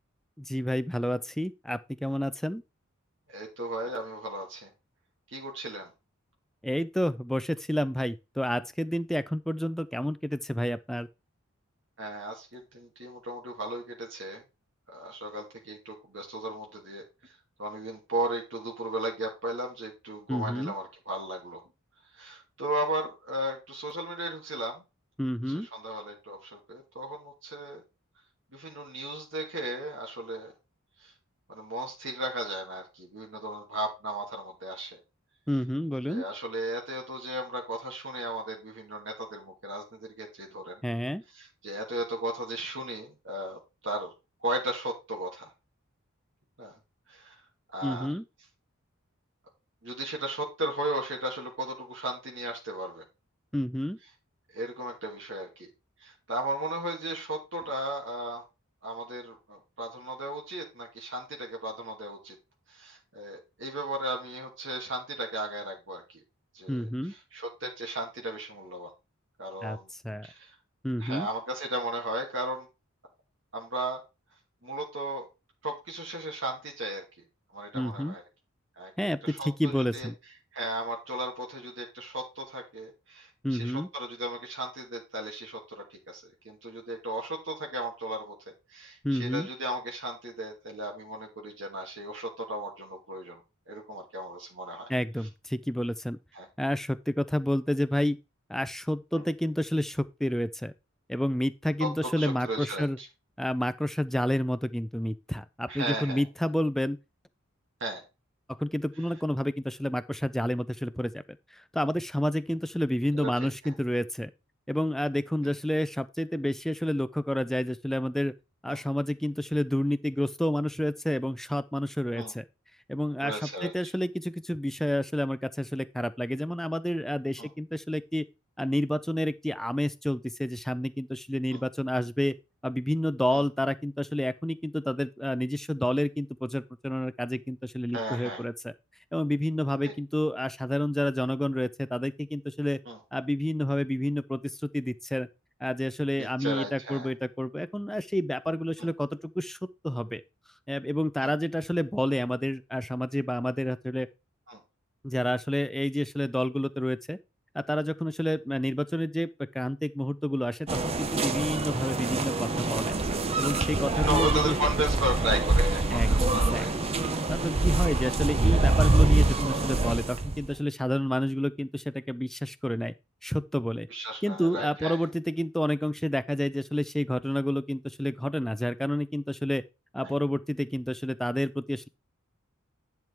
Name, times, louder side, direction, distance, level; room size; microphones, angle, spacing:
voice 1, 0.4-2.6 6.6-11.1 20.3-20.7 25.2-25.7 35.5-36.2 40.8-41.2 47.8-48.2 53.5-54.0 66.7-67.1 69.6-69.8 70.0-70.3 70.8-71.3 77.7-78.2 79.0-80.1 83.4-83.9 89.0-89.5 94.9-96.2 96.6-98.2 98.5-100.7 101.1-103.0 103.4-107.0 108.6-111.2 111.5-114.3 114.7-118.3 118.6-122.4 122.9-128.3 128.6-132.4 132.6-138.7 139.1-142.8 143.1-145.3 145.6-149.6 149.8-150.2 150.7-154.1 155.0-157.2 157.5-159.3 159.5-163.0 163.4-164.6 165.9-166.7 167.3-172.9 173.2-173.9 174.2-179.6 179.9-181.9, equal, ahead, 0.4 m, -29 dB
voice 2, 3.3-4.7 5.3-5.9 12.0-14.4 14.9-17.0 17.6-21.6 22.1-24.8 25.7-27.8 28.5-30.5 31.0-31.1 31.5-35.0 36.1-40.8 41.3-44.1 44.4-45.5 46.6-46.8 47.1-47.4 47.7-48.1 49.8-53.0 54.5-55.7 56.0-58.4 58.8-62.3 62.7-66.2 66.5-68.9 69.4-69.9 70.2-70.6 71.0-72.7 73.5-74.0 74.6-75.3 75.6-77.0 77.5-78.2 78.8-78.9 79.2-80.1 80.5-88.3 88.7-93.4 93.7-94.9 96.3-96.5 99.1-99.2 101.8-103.1 105.7-106.2 107.8-108.0 113.1-113.7 115.4-115.5 118.7-118.8 122.1-122.3 123.2-123.7 127.4-127.5 131.5-131.6 133.3-133.4 137.9-138.4 139.8-139.9 142.9-143.0 146.2-147.1 148.8-148.9 151.2-151.3 154.5-154.6 163.9-167.0 173.9-175.1 180.0-180.1, right 1 dB, 65° right, 2.5 m, -35 dB
sound 1, 160.7-170.5, right 2 dB, 30° right, 0.7 m, -25 dB
10.5 x 6.0 x 3.5 m
head